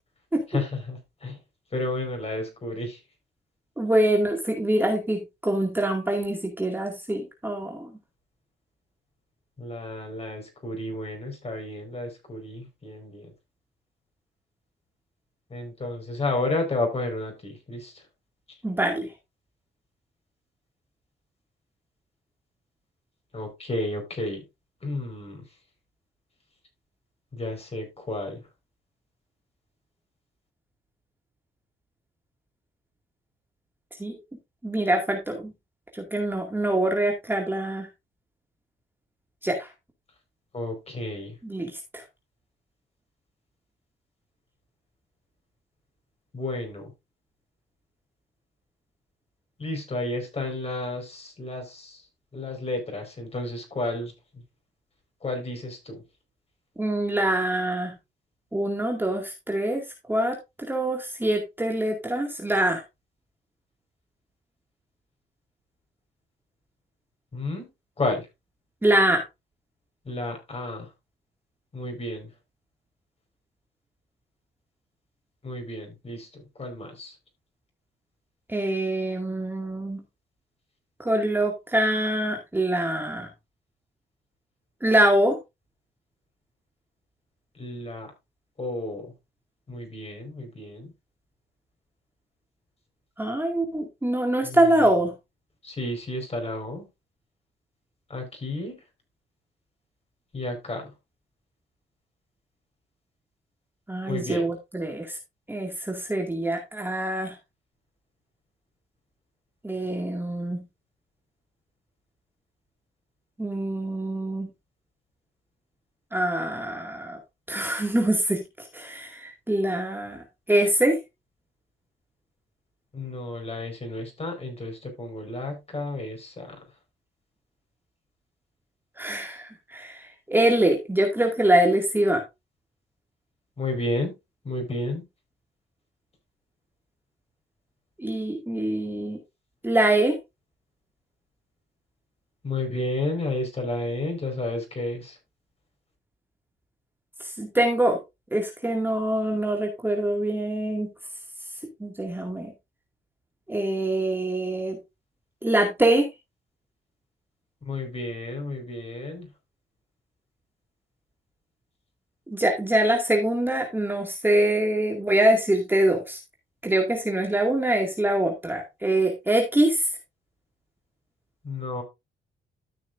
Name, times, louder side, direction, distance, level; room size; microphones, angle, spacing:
voice 1, 0.5-1.4 1.7-3.0 9.6-13.3 15.5-18.0 18.5-18.6 23.3-24.4 24.8-25.5 27.3-28.4 40.5-41.4 46.3-46.9 49.6-52.1 52.3-54.4 55.2-56.0 67.3-67.7 68.0-68.3 70.0-70.9 71.7-72.3 75.4-77.2 87.5-88.1 88.6-89.1 89.7-90.9 94.4-94.9 95.6-96.9 98.1-98.8 100.3-100.9 104.0-104.5 122.9-126.6 133.6-134.1 134.4-135.0 142.4-145.2 157.6-159.3 171.4-171.8, left 2 dB, 30° left, 4.8 m, -32 dB
voice 2, 3.8-7.9 18.6-19.1 34.0-34.2 34.6-35.5 35.9-37.9 39.4-39.7 41.4-41.8 56.8-57.9 58.5-59.8 60.1-60.4 60.7-62.8 68.8-69.2 78.5-80.0 81.0-83.3 84.8-85.4 93.2-95.1 103.9-105.2 105.5-107.4 109.6-110.6 113.4-114.5 116.1-117.2 117.5-121.0 129.0-132.2 138.0-139.2 139.6-140.2 147.2-148.0 148.3-150.9 151.8-152.5 153.5-154.8 155.4-156.1 162.3-166.2 166.6-169.8, right 1 dB, 10° right, 2.1 m, -24 dB
13.5 x 6.3 x 2.6 m
cardioid pair, 90°, 20 cm